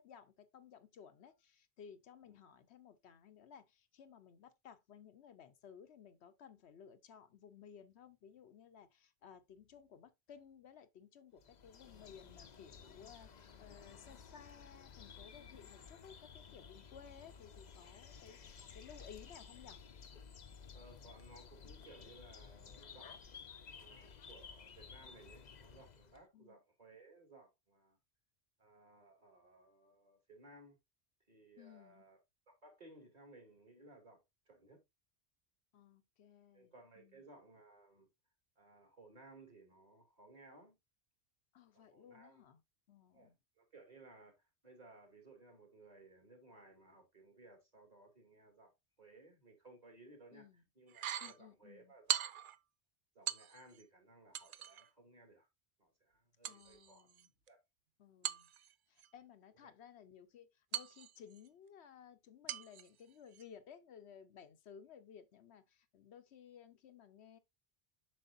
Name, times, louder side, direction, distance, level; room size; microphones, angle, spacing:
voice 1, 0.0-19.8 26.3-26.6 31.6-32.1 35.7-37.2 41.5-42.6 42.9-43.3 50.3-50.6 51.2-51.9 56.5-57.3 58.0-58.5 58.9-67.4, left 7 dB, 80° left, 1.0 m, -58 dB
sound 1, 11.4-26.2, left 6 dB, 45° left, 0.7 m, -55 dB
voice 2, 20.7-23.2 23.7-28.0 28.6-30.8 31.3-32.2 32.5-34.8 36.5-38.1 38.6-40.7 41.7-42.4 43.1-43.3 43.6-48.7 49.0-52.3 53.1-55.5 55.8-57.1 57.5-57.6 59.5-59.7, right 2 dB, 40° right, 2.5 m, -60 dB
sound 2, 50.9-51.4 52.1-52.6 53.3-53.8 54.3-54.9 56.4-57.5 58.2-59.1 60.7-61.5 62.5-62.9 63.3-63.5, right 10 dB, 60° right, 0.6 m, -41 dB
7.7 x 6.3 x 2.6 m
omnidirectional pair, 1.1 m